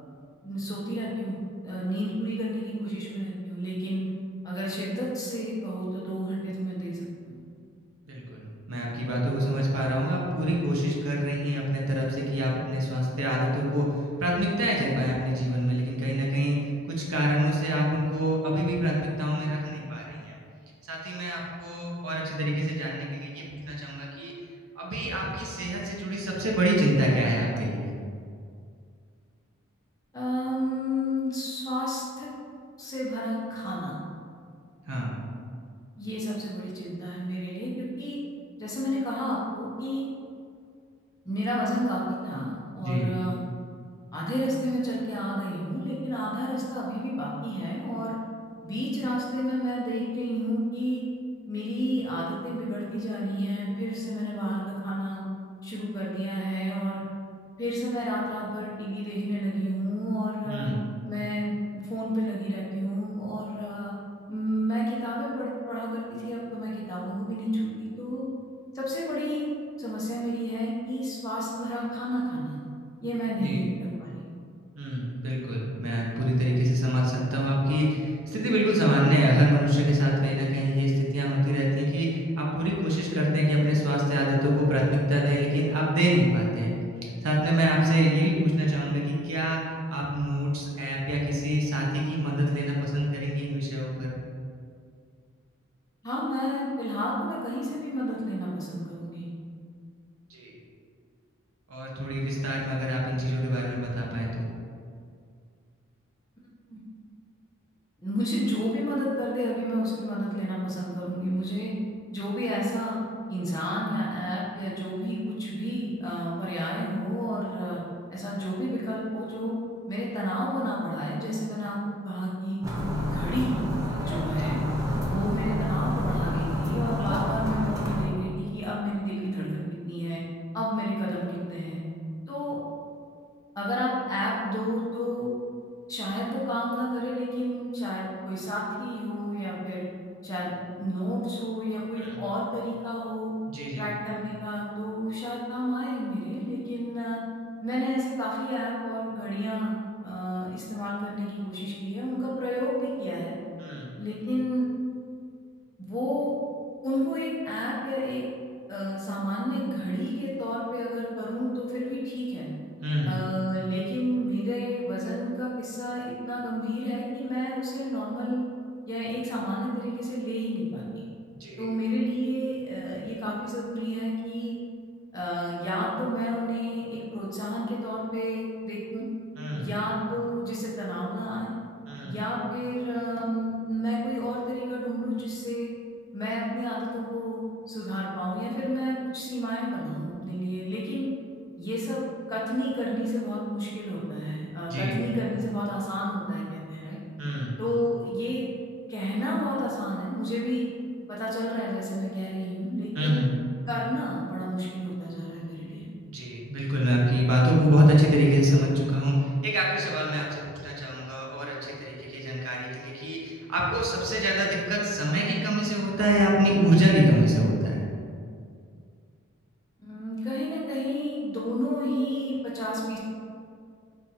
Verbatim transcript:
सोती रहती हूँ, अ, नींद पूरी करने की कोशिश में रहती हूँ, लेकिन अगर शिद्दत से कहो तो दो घंटे तो मैं दे सकती हूँ। बिल्कुल, मैं आपकी बातों को समझ पा रहा हूँ। आप पूरी कोशिश कर रही हैं अपने तरफ से कि आप अपने स्वास्थ्य आदतों को प्राथमिकताएँ दे पाएँ अपने जीवन में, लेकिन कहीं न कहीं कुछ कारणों से आप उनको अभी भी प्राथमिकताओं में रख नहीं पा रही हैं। साथ ही मैं आपको और अच्छे तरीके से जानने के लिए ये पूछना चाहूँगा कि अभी आपकी सेहत से जुड़ी सबसे बड़ी चिंता क्या है आपके लिए? अम, स्वास्थ्य से भरा खाना, हाँ, ये सबसे बड़ी चिंता है मेरे लिए, क्योंकि जैसे मैंने कहा आपको कि मेरा वज़न काफ़ी था और जी, अ, आधे रास्ते में चल के आ गई हूँ, लेकिन आधा रास्ता अभी भी बाकी है और बीच रास्ते में मैं देख रही हूँ कि मेरी आदतें बिगड़ती जा रही हैं। फिर से मैंने बाहर का खाना शुरू कर दिया है और फिर से मैं रात-रात भर टीवी देखने लगी हूँ और अ, हुँ, मैं फ़ोन पे लगी रहती हूँ और अ, मैं किताबें पढ़ पढ़ा करती थी, अब तो मैं किताबों को भी नहीं छूती। तो सबसे बड़ी समस्या मेरी है कि स्वास्थ्य भरा खाना खाना, ये मैं जी। नहीं कर पा रही हूँ। हुँ, बिल्कुल, मैं पूरी तरीके से समझ सकता हूँ आपकी स्थिति बिल्कुल सामान्य है, हर मनुष्य के साथ कहीं न कहीं ये स्थितियाँ होती रहती हैं कि आप पूरी कोशिश करते हैं कि अपने स्वास्थ्य आदतों को प्राथमिकता दें, लेकिन आप दे नहीं पाते हैं। साथ में मैं आपसे ये भी पूछना चाहूँगा कि क्या आप नोट्स, ऐप या किसी साथी की मदद लेना पसंद करेंगी इन विषयों पर? हाँ, मैं फ़िलहाल तो मैं कहीं से भी मदद लेना पसंद करूँगी। जी। और थोड़ी विस्तार में अगर आप इन चीज़ों के बारे में बता पाएँ तो? मुझे जो भी मदद कर दे अभी मैं उसकी मदद लेना पसंद करूँगी। मुझे जो भी ऐसा इंसान या ऐप या जो भी कुछ भी अ, पर्याय हो और अ, ऐसा जो भी विकल्प हो जो मेरे तनाव को ना बढ़ाए। जैसे मैंने आपको कहा कि घड़ी जो है वो मेरे तनाव को बढ़ा रही थी और बार-बार मैं फ़ोन में देख रही थी कि अब मेरे दिल की धड़कन कितनी है, अब मेरे कदम कितने हैं। तो अगर आप ऐप दो तो शायद वो काम ना करे, लेकिन शायद कोई साथी हो या फिर शायद नोट्स हो या कोई हुँ। और तरीका हो जी, जी। ट्रैक करने का तो शायद काम आए मेरे। लेकिन अ, मैंने ऐसे काफ़ी ऐप और घड़ियाँ अ, इस्तेमाल करने की कोशिश की है, उनका प्रयोग भी किया है। हुँ, लेकिन वो उनको एक ऐप या एक अ, सामान्य घड़ी के तौर पे अगर करूँ तो फिर भी ठीक है। हुँ। अ, लेकिन मेरे वज़न का किस्सा इतना गंभीर है कि मैं उसे नॉर्मल या एक सामान्य तरीके से ले ही नहीं पाती। तो जी। मेरे लिए अ, ये काफ़ी ज़रूरी है कि अ, या तो मैं उन्हें एक प्रोत्साहन के तौर पे देखूँ, हुँ, या तो जिससे तनाव ना आए, हुँ। या फिर अम, मैं कोई और तरीका ढूँढूँ जिससे मैं अपनी आदतों को सुधार पाऊँ या फिर मैं कुछ सीमाएँ बनाऊँ अपने लिए। लेकिन ये सब कथनी करनी से बहुत मुश्किल होता है। अ, जी। कथनी करने से बहुत आसान होता है कहते हैं, राइट? हुँ, तो ये कहना बहुत आसान है, मुझे भी पता चल रहा है जैसे मैं कह रही हूँ, हुँ, लेकिन हुँ। करना बड़ा मुश्किल होता जा रहा है मेरे लिए। जी, बिल्कुल, मैं आपकी बातों को बहुत अच्छे तरीके से समझ चुका हूँ। एक आखिरी सवाल मैं आपसे पूछना चाहूँगा और अच्छे तरीके की जानकारी के लिए कि आपको सबसे ज़्यादा दिक्कत समय की कमी से होता है या अपनी ऊर्जा की कमी से होता है? उम, कहीं न कहीं दोनों ही पचास फ़ीसद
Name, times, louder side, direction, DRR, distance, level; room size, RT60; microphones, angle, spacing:
voice 1, 0.4-1.4 1.6-4.1 4.4-7.4 30.1-32.3 32.8-34.0 36.0-38.2 38.6-40.1 41.2-43.4 44.1-48.2 48.6-51.0 51.5-55.2 55.6-57.0 57.6-60.7 61.0-63.9 64.3-68.3 68.7-69.5 69.8-72.6 73.0-74.2 96.0-99.3 106.7-106.8 108.0-111.7 112.1-113.0 113.3-117.8 118.1-119.6 119.9-122.6 123.1-123.6 124.0-124.6 125.0-130.2 130.5-131.8 132.3-132.6 133.6-135.3 135.9-139.8 140.2-143.3 143.8-147.2 147.6-149.8 150.0-153.3 154.0-154.7 155.9-156.3 156.8-158.3 158.7-162.5 163.0-168.4 168.8-171.0 171.6-174.5 175.1-179.1 179.5-181.5 182.0-185.7 186.1-191.1 191.6-197.0 197.6-198.4 198.9-200.7 201.1-203.3 203.7-205.9 219.8-223.0, equal, 15° left, -6 dB, 0.7 m, -31 dB
voice 2, 8.1-13.9 14.2-16.6 16.9-20.3 20.9-24.3 24.8-27.9 34.9-35.1 42.9-43.1 60.4-60.8 73.4-73.6 74.7-86.7 87.2-89.6 89.9-94.1 100.3-100.5 101.7-104.5 124.4-124.6 127.0-127.2 142.0-142.2 143.5-143.9 153.6-153.9 162.8-163.1 171.4-171.6 179.4-179.7 181.9-182.1 194.7-194.9 197.2-197.5 202.9-203.3 206.0-217.8, equal, 90° right, -2 dB, 0.8 m, -25 dB
sound 1, 122.6-128.1, left 1 dB, 15° right, 0.4 m, -29 dB
4.3 x 2.5 x 4.2 m, 2.2 s
head